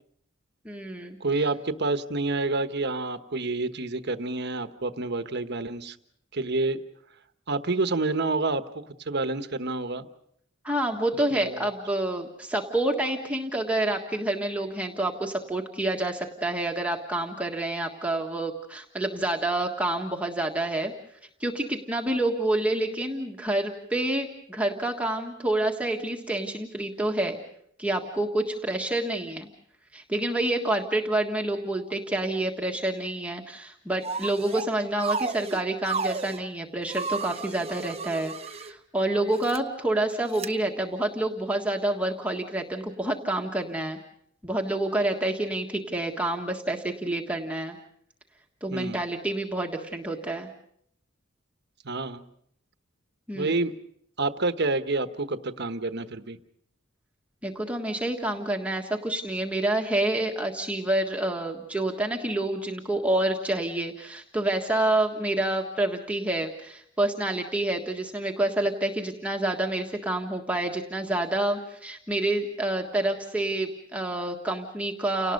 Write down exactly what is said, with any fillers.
हुँ। कोई आपके पास नहीं आएगा कि हाँ, आपको ये-ये चीज़ें करनी हैं, आपको अपने वर्क लाइफ बैलेंस के लिए आप ही को समझना होगा, आपको खुद से बैलेंस करना होगा। हाँ, वो तो है। तो अब सपोर्ट आई थिंक अगर आपके घर में लोग हैं तो आपको सपोर्ट किया जा सकता है अगर आप काम कर रहे हैं, आपका वर्क मतलब ज़्यादा काम बहुत ज़्यादा है। क्योंकि कितना भी लोग बोले लेकिन घर पे घर का काम थोड़ा-सा एटलीस्ट टेंशन फ्री तो है, कि आपको कुछ प्रेशर नहीं है। लेकिन वही है कॉर्पोरेट वर्ल्ड में लोग बोलते हैं क्या ही है प्रेशर नहीं है, बट लोगों को समझना होगा कि सरकारी काम जैसा नहीं है, प्रेशर तो काफ़ी ज़्यादा रहता है। और लोगों का थोड़ा-सा वो भी रहता है, बहुत लोग बहुत ज़्यादा वर्कहॉलिक रहते हैं, उनको बहुत काम करना है। बहुत लोगों का रहता है कि नहीं ठीक है, काम बस पैसे के लिए करना है। तो हुँ, मेंटालिटी भी बहुत डिफरेंट होता है। हाँ, वही हुँ। आपका क्या है कि आपको कब तक काम करना है फिर भी? मेरे को तो हमेशा ही काम करना है, ऐसा कुछ नहीं है। मेरा है अचीवर अ, जो होता है ना कि लोग जिनको और चाहिए, तो वैसा मेरा प्रवृत्ति है, पर्सनैलिटी है। तो जिसमें मेरे को ऐसा लगता है कि जितना ज़्यादा मेरे से काम हो पाए, जितना ज़्यादा मेरे अ, तरफ से अ, कंपनी का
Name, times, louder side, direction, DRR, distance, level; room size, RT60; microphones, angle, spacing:
voice 1, 0.6-1.2 10.6-20.9 21.4-27.4 27.8-29.5 29.9-44.0 44.4-47.8 48.6-50.5 53.3-53.6 57.4-75.3, right 1 dB, 5° right, 1 dB, 1.6 m, -28 dB
voice 2, 1.2-6.0 6.3-6.8 7.5-8.6 9.1-10.1 11.3-11.6 48.7-49.0 51.8-52.2 53.3-53.7 54.2-56.4, right 3 dB, 60° right, 10 dB, 1.2 m, -28 dB
sound 1, 34.0-34.7 35.0-36.4 36.9-38.7 39.3-39.6 40.3-40.5, right 4 dB, 30° right, 0.7 m, -32 dB
29.5 x 18.5 x 5.3 m, 0.68 s
head